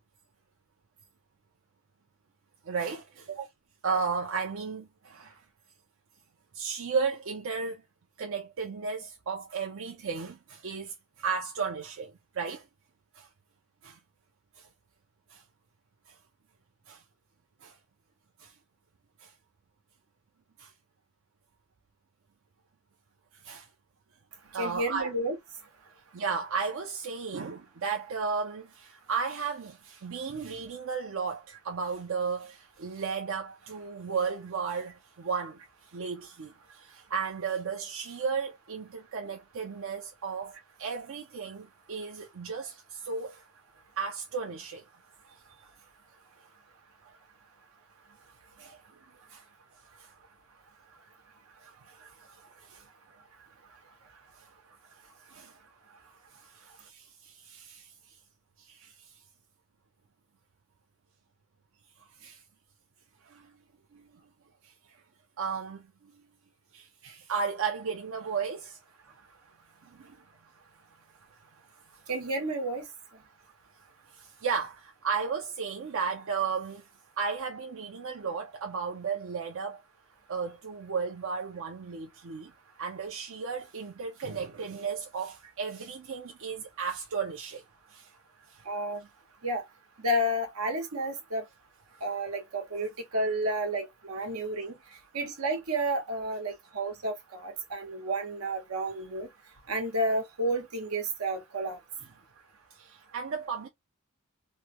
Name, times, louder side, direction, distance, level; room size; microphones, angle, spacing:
voice 1, 2.6-3.5 3.8-5.4 6.5-7.8 8.2-12.7 13.1-13.3 13.8-14.0 14.5-14.7 15.3-15.4 16.1-16.2 16.9-17.0 17.6-17.8 18.4-18.5 19.2-19.3 20.6-20.7 23.3-23.7 24.5-25.1 26.1-43.4 44.0-44.8 45.3-45.6 48.6-48.8 49.3-49.5 50.0-50.1 52.6-52.8 54.4-54.5 55.3-55.5 56.5-58.2 58.6-59.2 62.2-62.4 63.2-63.6 63.9-64.2 64.6-65.0 65.4-66.2 66.7-68.8 69.8-70.2 74.1-76.8 77.2-79.8 80.3-82.5 82.8-87.6 87.9-88.1 88.5-88.6 102.7-103.7, right 5 dB, 65° right, 0.6 m, -34 dB
voice 2, 24.6-25.3 72.1-72.8 88.7-89.0 89.4-89.6 90.0-91.4 92.0-94.7 95.1-99.3 99.7-101.8, right 1 dB, 85° right, 1.1 m, -31 dB
3.1 x 2.3 x 2.8 m
head